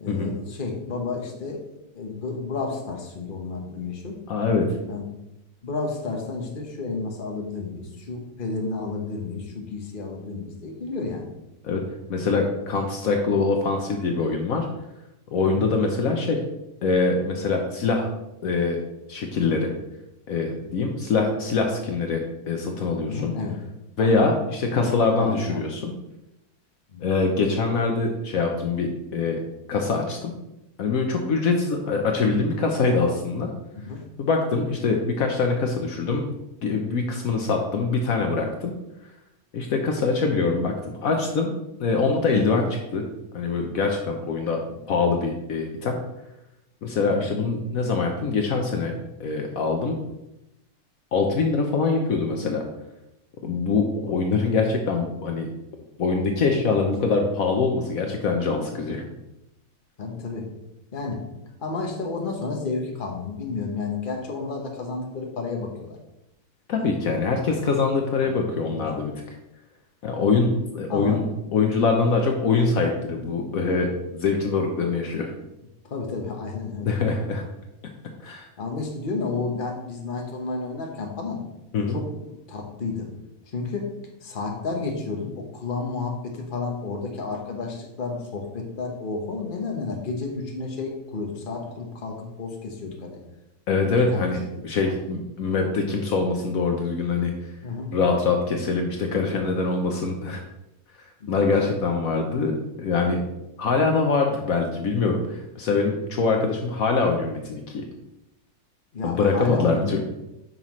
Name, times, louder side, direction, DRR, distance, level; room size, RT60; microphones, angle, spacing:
voice 1, 0.0-1.6 1.9-4.2 4.9-5.0 5.6-11.3 15.4-15.7 19.5-19.7 20.7-20.9 23.0-23.6 24.0-24.2 24.7-25.6 26.9-27.1 33.8-34.0 44.7-44.8 47.1-47.2 54.0-54.2 56.3-56.4 56.7-57.3 60.0-60.5 60.9-61.2 61.6-66.0 67.3-67.6 68.2-68.3 68.6-68.8 70.2-70.3 70.9-71.2 75.9-76.9 78.6-81.4 81.9-83.1 83.5-83.9 84.2-93.2 94.1-95.0 97.6-97.9 101.2-101.7 108.9-110.0, left 4 dB, 35° left, 1 dB, 1.2 m, -31 dB
voice 2, 4.3-4.6 11.6-11.8 12.1-14.7 15.3-16.4 16.8-18.1 18.4-18.8 19.1-19.7 20.3-23.3 24.0-25.9 27.0-29.4 29.7-30.3 30.8-33.5 34.2-36.2 36.6-38.7 39.5-41.5 41.8-43.0 43.3-44.6 44.9-46.0 46.8-48.9 49.2-50.0 51.1-52.6 53.4-55.5 56.0-59.0 66.7-69.4 70.0-71.2 71.5-75.3 76.8-77.4 78.2-78.4 81.7-82.0 93.7-97.3 97.9-100.4 101.0-103.2 103.6-107.8 109.0-110.0, left 4 dB, 65° left, 2 dB, 1.2 m, -24 dB
9.1 x 5.7 x 3.1 m, 0.90 s
omnidirectional pair, 1.6 m